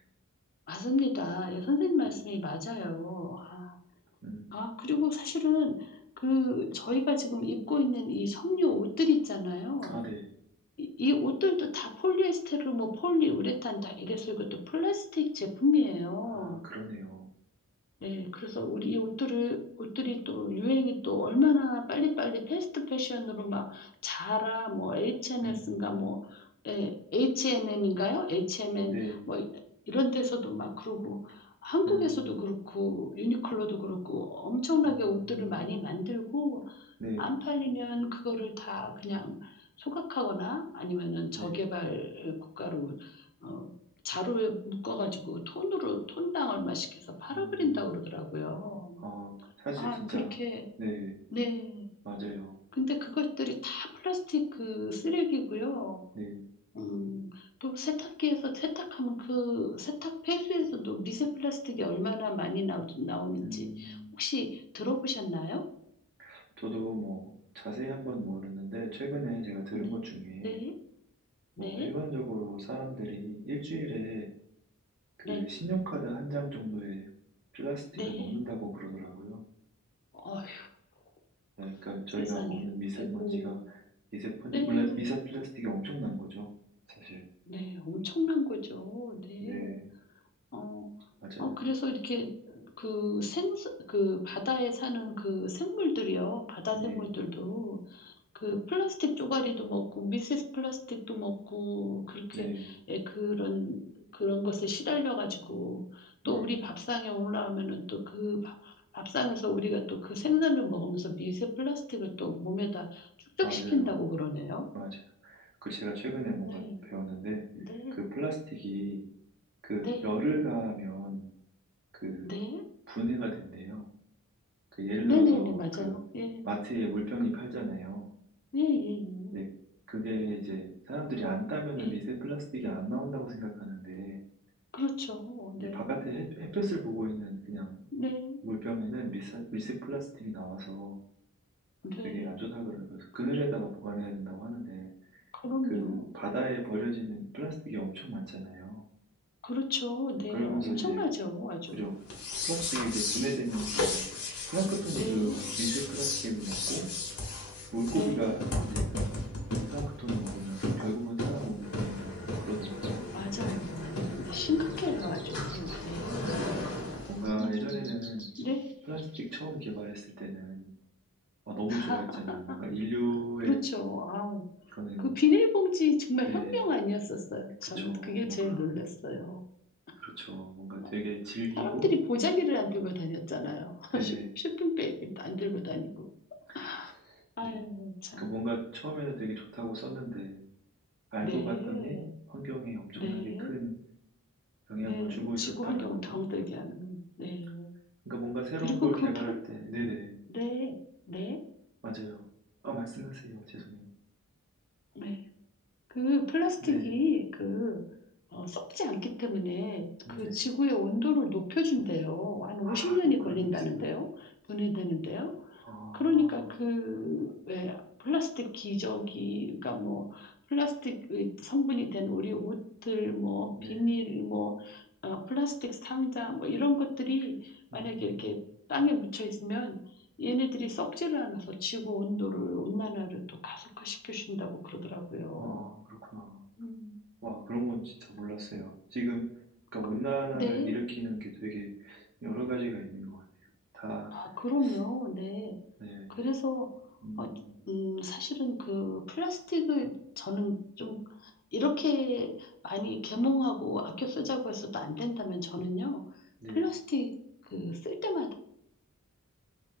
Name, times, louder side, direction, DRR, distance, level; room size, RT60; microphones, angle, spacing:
voice 1, 0.7-3.8 4.5-10.0 10.8-16.6 18.0-29.0 29.3-29.4 29.9-36.9 37.2-43.7 44.0-49.0 49.8-50.6 51.3-51.9 52.8-56.0 56.7-65.6 69.7-69.9 70.4-70.7 71.6-71.9 75.2-75.4 78.0-78.3 80.2-80.7 82.2-82.5 83.0-83.6 84.5-85.0 87.5-89.8 90.5-90.9 91.4-98.1 98.4-113.1 113.4-114.7 116.4-116.7 117.5-118.0 119.8-120.1 122.2-122.6 125.0-126.4 128.5-129.3 131.7-132.0 134.7-135.9 137.9-138.4 141.8-142.3 145.4-146.0 149.4-151.8 154.9-155.4 158.0-158.4 163.1-166.0 167.4-167.9 168.4-168.7 171.7-172.0 172.3-172.6 173.4-174.4 175.0-179.4 180.8-180.9 181.6-184.1 184.6-186.1 186.5-186.9 187.4-188.3 191.2-192.0 192.9-193.5 194.8-197.7 198.6-199.1 200.3-200.7 201.1-201.4 205.0-205.2 205.9-207.8 208.3-215.6 215.9-222.6 222.8-228.4 228.7-229.8 230.2-235.6 236.6-236.9 240.3-240.8 244.1-245.6 246.2-246.7 247.2-247.3 247.7-249.9 250.2-251.0 251.5-256.0 256.5-257.1 257.5-258.3, left 2 dB, 40° left, 5 dB, 0.6 m, -32 dB
voice 2, 4.2-4.6 9.8-10.3 16.3-17.3 25.4-26.1 28.9-29.3 31.9-32.4 34.8-35.7 37.0-37.4 41.4-41.6 47.3-47.9 49.0-50.4 50.8-51.1 52.0-52.5 56.1-56.5 63.4-64.2 66.2-70.6 71.6-74.3 75.2-77.1 77.5-79.4 81.6-83.8 84.1-86.5 86.9-87.3 89.4-89.9 91.2-91.7 96.7-97.0 102.3-102.7 106.2-106.6 113.4-113.9 114.7-114.9 115.2-117.4 117.9-119.0 119.6-121.3 122.0-122.3 122.9-123.9 124.8-126.0 126.4-128.1 129.3-129.5 129.9-134.2 135.6-137.8 138.4-141.0 142.0-144.9 145.7-148.8 150.3-151.1 151.7-152.0 152.3-154.1 154.5-156.9 157.7-159.0 159.7-163.0 164.5-164.6 166.2-166.7 167.1-168.3 168.9-170.7 171.5-173.6 174.7-175.2 176.3-176.6 177.7-178.6 180.0-181.9 183.9-184.3 186.5-186.7 187.1-187.7 188.2-190.5 191.1-193.8 194.7-196.2 198.1-200.2 201.8-202.2 202.6-203.9 206.6-206.9 210.0-210.4 212.6-213.0 213.3-213.9 215.6-216.3 223.6-223.8 227.7-228.3 235.4-236.4 237.2-239.3 239.7-243.2 243.7-244.1 244.6-244.8 245.8-246.2 247.0-247.7 256.4-256.6, right 1 dB, 45° right, -4 dB, 0.7 m, -36 dB
sound 1, 152.0-167.3, left 2 dB, 80° left, 1.1 m, -35 dB
sound 2, 162.6-163.0 164.6-165.8 166.3-166.5 167.2-169.4 169.7-169.8, right 2 dB, 5° right, 0.6 m, -49 dB
3.2 x 3.2 x 3.4 m, 0.69 s
head